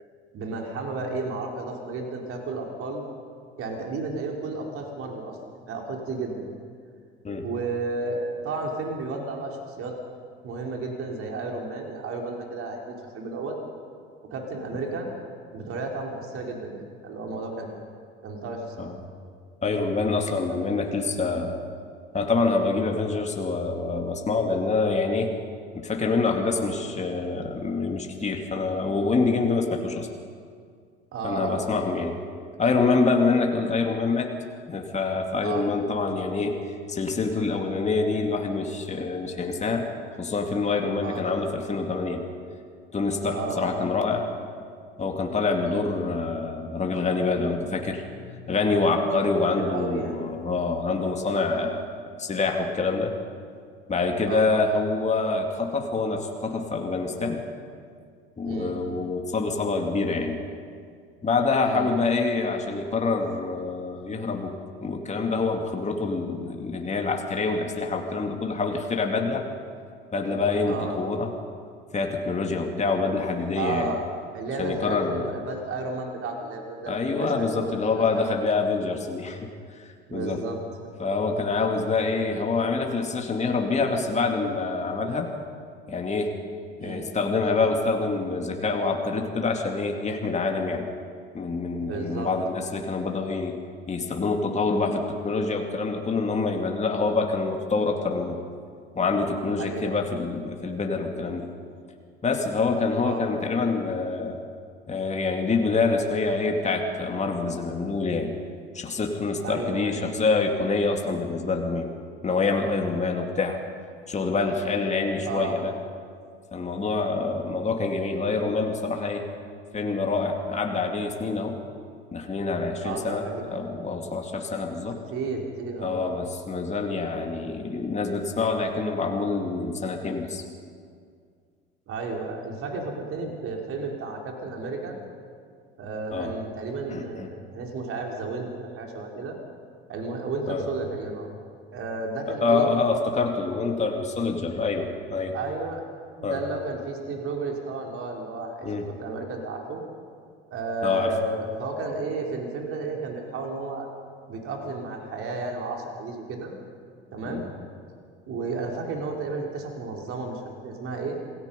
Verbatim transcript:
بملحمه بقى ايه معركه ضخمه جدا فيها كل الابطال، يعني تقريبا تقريبا كل الابطال في مارفل اصلا، يعني فيها ابطال كتير جدا. مم. وطبعا الفيلم بيودع بقى شخصيات مهمه جدا زي ايرون مان، يعني ايرون مان ده كده هيموت في الفيلم الاول، وكابتن امريكا بطريقه طبعا مؤثره جدا، يعني اللي هو الموضوع كان كان طرش آه. الصراحه. ايرون مان اصلا بما انك لسه، انا طبعا هبقى اجيب افنجرز واسمعه، لان انا يعني ايه فاكر منه احداث مش آه، مش كتير، فانا واند جيم ده ما سمعتوش اصلا، اه فانا هبقى اه اه اسمعهم يعني. ايرون مان بقى بما انك قلت ايرون مان مات، ف- فايرون اه مان طبعا يعني ايه سلسلته الاولانيه دي الواحد مش مش هينساها، خصوصا فيلم ايرون مان اللي كان اه عامله في ألفين وثمانية. توني اه ستارك بصراحه اه كان رائع. هو كان طالع بدور آه، راجل غني بقى لو انت فاكر، غني وعبقري غني وعنده قوي يعني. اه عنده مصانع سلاح والكلام ده. بعد اه كده اه هو اتخطف، هو نفسه اتخطف في افغانستان و- امم واتصاب اصابه كبيره يعني. بعدها حاول بقى امم ايه عشان يقرر آه، يهرب وك- والكلام ده، هو بخبرته ال- اللي هي العسكريه والاسلحه والكلام ده كله، حاول يخترع بدله، بدله بقى ايه اه متطوره فيها تكنولوجيا وبتاع، وبدله حديديه يعني اه اللي هي عشان زي يقرر. ايرون بدله ايرون مان بتاعته، اللي هي البدله ايوه الازرق بالظبط، اللي هو بقى الازرق دخل بيها والابيض. افنجرز دي بالظبط. بالظبط. فهو كان عاوز بقى ايه، هو عاملها في الاساس عشان يهرب بيها، بس بعد ما عملها يعني ايه آه، امم استخدمها بقى واستخدم ذكائه وعبقريته كده عشان ايه يحمي العالم يعني من من من بعض بالظبط. الناس اللي كانوا بدأوا ي- يستخدموا التطور بقى في التكنولوجيا والكلام ده كله ان هم يبقى، لا هو بقى كان متطور اكتر منهم وعنده تكنولوجيا كتير ايوه بقى في ال- في البدل والكلام ده. بس فهو كان هو اه كان تقريبا آه، آه، يعني دي البدايه الرسميه ايه بتاعت مارفل زي ما بنقول يعني. شخصيه توني ستارك ايوه دي ايوه شخصيه ايقونيه اصلا بالنسبه لهم يعني، ان هو يعمل ايرون مان وبتاع، شغل بقى الخيال العلمي شويه اه ده. فالموضوع الموضوع كان جميل. ايرون مان بصراحه ايه فيلم رائع، عدى عليه سنين اهو، داخلين على عشرين اه دي سنه حقيقة. او او سبعتاشر سنه بالظبط. كتير كتير اه. اه بس ما زال يعني الناس بتسمعه لكنه معمول من سنتين بس. ايوه انت فاكر فكرتني بفيلم بتاع كابتن امريكا، آه اه كان تقريبا آه كان اسمه مش عارف ذا وينتر حاجه شبه كده، الم... وينتر اه سولجر تقريبا اه. آه، ده اه كان ايه. اه افتكرته وينتر سولجر، ايوه ايوه. ايوه ده اه اللي هو كان فيه ستيف روجرز طبعا، اللي هو اللي هو اسمه امم كابتن امريكا انت عارفه. اه عارف. آه فهو كان ايه في الفيلم ده تقريبا كان بيحاول ان هو بيتأقلم مع الحياه يعني والعصر الحديث وكده. تمام. مم. وانا فاكر ان هو تقريبا اكتشف منظمه مش فاكر اسمها ايه.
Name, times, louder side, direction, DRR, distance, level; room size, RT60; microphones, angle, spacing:
voice 1, 0.3-3.0 3.6-5.4 5.7-6.5 7.4-9.9 10.4-13.6 14.3-15.1 15.5-17.7 18.2-18.8 20.5-20.6 26.5-26.7 31.1-31.7 35.4-35.6 41.0-41.3 43.3-43.8 45.6-45.9 49.6-50.4 51.6-51.7 54.3-54.5 58.4-58.8 61.6-61.9 70.7-71.0 73.6-78.3 80.1-80.6 86.8-87.1 91.8-92.3 99.6-100.0 103.0-103.4 109.4-110.1 115.2-115.6 122.8-123.4 124.9-126.0 131.9-135.0 135.8-139.4 139.9-141.3 141.7-142.7 145.3-145.9 146.3-149.8 150.5-153.9 154.3-156.5 157.1-157.5 158.3-161.2, right 3 dB, 45° right, 1 dB, 4.1 m, -32 dB
voice 2, 19.6-21.6 22.1-25.3 25.7-30.1 31.2-32.2 32.6-34.3 34.7-36.6 36.9-39.9 40.2-42.3 42.9-44.3 45.0-51.8 52.2-53.1 53.9-57.4 58.4-60.4 61.2-64.5 64.8-69.4 70.1-71.3 71.9-73.9 74.6-75.3 76.9-79.4 79.7-79.8 80.1-80.4 81.0-85.3 85.9-86.3 86.8-90.9 91.3-93.6 93.9-98.4 98.9-101.5 102.2-104.4 104.9-108.3 108.7-111.9 112.2-113.6 114.1-115.7 116.5-119.2 119.7-121.6 122.1-125.0 125.8-130.4 136.1-136.3 136.9-137.3 140.5-140.7 142.4-145.3 146.2-146.4 148.6-148.9 150.8-151.1 157.2-157.4, left 4 dB, 20° left, 3 dB, 2.6 m, -26 dB
27.0 x 17.5 x 5.5 m, 2.1 s
figure-of-eight pair, 65°, 31 cm